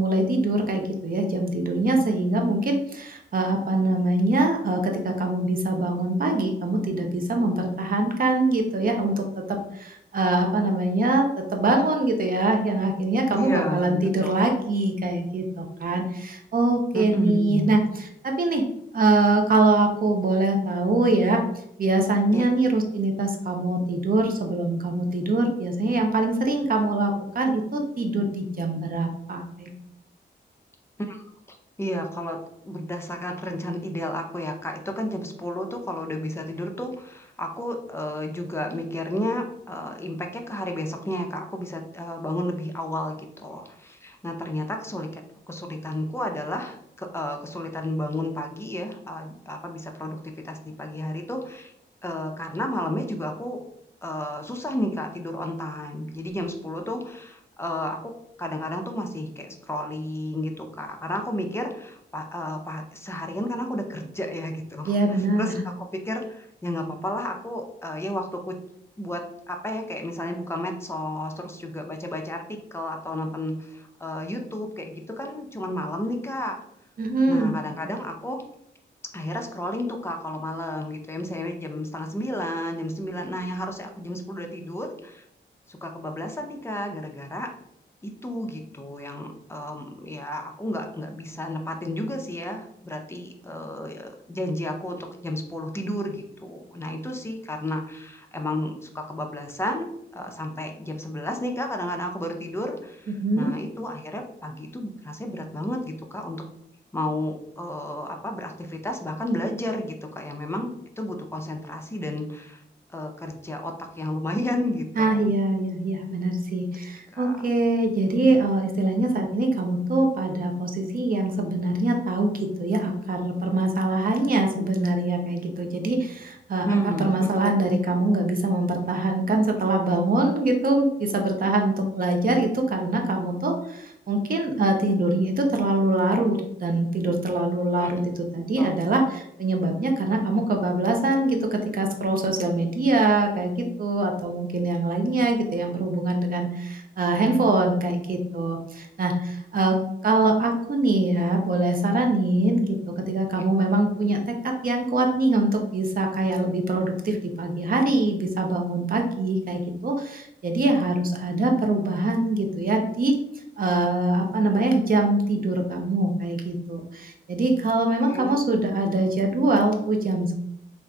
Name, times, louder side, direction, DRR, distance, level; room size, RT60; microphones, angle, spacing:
voice 1, 0.0-18.6 18.9-21.4 21.8-29.7 64.9-65.5 77.0-77.5 103.1-103.5 115.0-163.1 163.6-170.3, right 2 dB, 50° right, 3 dB, 0.6 m, -23 dB
voice 2, 13.3-14.3 16.9-17.8 22.3-22.4 31.0-31.2 31.5-32.4 32.6-45.2 45.5-51.7 52.0-53.6 54.0-58.1 58.4-68.6 69.0-76.6 77.3-78.4 79.1-85.2 85.7-87.5 88.0-106.4 106.9-112.6 112.9-115.3 117.1-117.4 126.7-127.4 137.8-138.0 138.5-138.8 153.4-153.5 168.0-168.4, left 1 dB, 15° left, 3 dB, 0.4 m, -32 dB
3.6 x 2.5 x 2.2 m, 0.74 s
wide cardioid pair, 80°, 19 cm